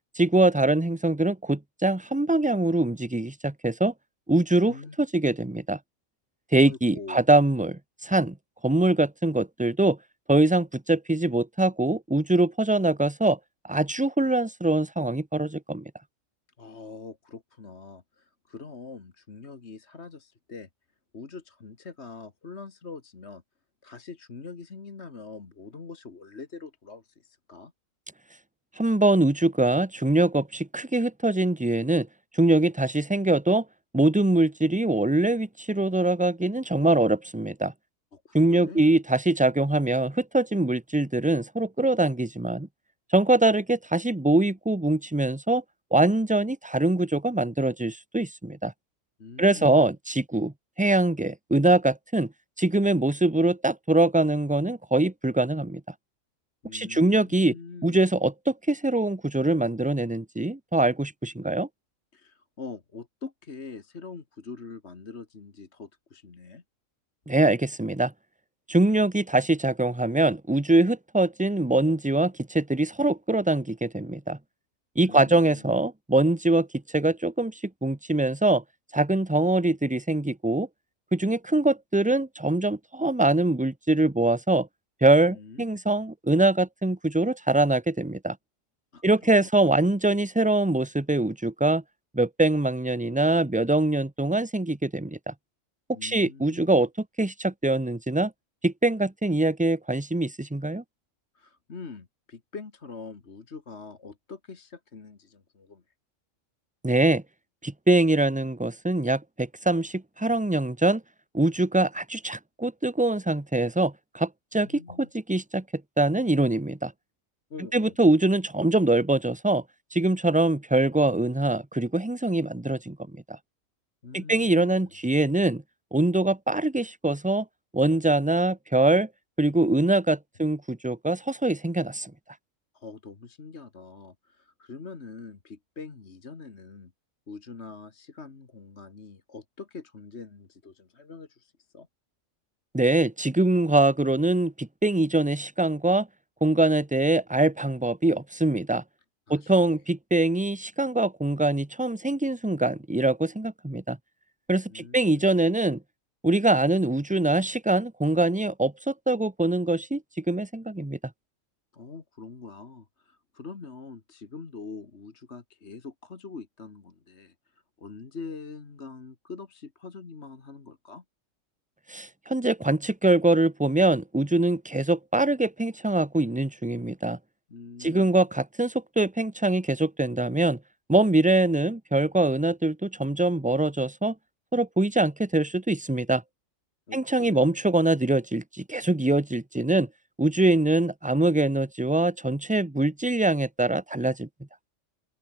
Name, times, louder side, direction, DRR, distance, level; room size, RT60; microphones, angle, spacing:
voice 1, 0.2-3.9 4.3-5.8 6.5-8.4 8.6-10.0 10.3-13.4 13.6-15.8 28.8-32.1 32.3-33.6 33.9-37.7 38.3-42.7 43.1-45.6 45.9-48.7 49.4-52.3 52.6-55.8 56.7-57.5 57.8-61.7 67.3-68.1 68.7-74.4 75.0-76.7 76.9-77.5 77.8-78.6 78.9-80.7 81.1-84.7 85.0-88.4 89.0-91.8 92.1-95.3 96.0-98.3 98.6-100.8 106.8-107.2 107.6-111.0 111.3-114.8 115.3-115.6 116.0-116.9 117.7-119.6 119.9-123.0 123.3-123.4 124.1-125.6 125.9-127.4 127.7-129.1 129.4-132.1 142.7-146.1 146.4-148.8 149.3-154.0 154.5-155.8 156.2-161.0 171.9-177.2 177.8-180.6 180.9-184.1 184.5-186.2 186.9-189.9 190.2-194.3, right 2 dB, 5° right, 1.0 m, -23 dB
voice 2, 4.7-5.0 6.6-7.2 16.6-20.7 21.1-23.4 23.8-27.7 38.1-39.0 49.2-49.9 56.6-58.0 62.1-66.6 75.0-75.6 85.3-85.7 88.9-89.5 95.9-96.8 101.3-105.8 114.6-115.1 117.5-118.2 124.0-124.9 132.7-136.9 137.3-141.9 149.3-149.7 154.7-155.3 161.7-171.0 177.5-178.2 186.9-187.6, left 4 dB, 55° left, 2.1 m, -43 dB
open air
omnidirectional pair, 1.3 m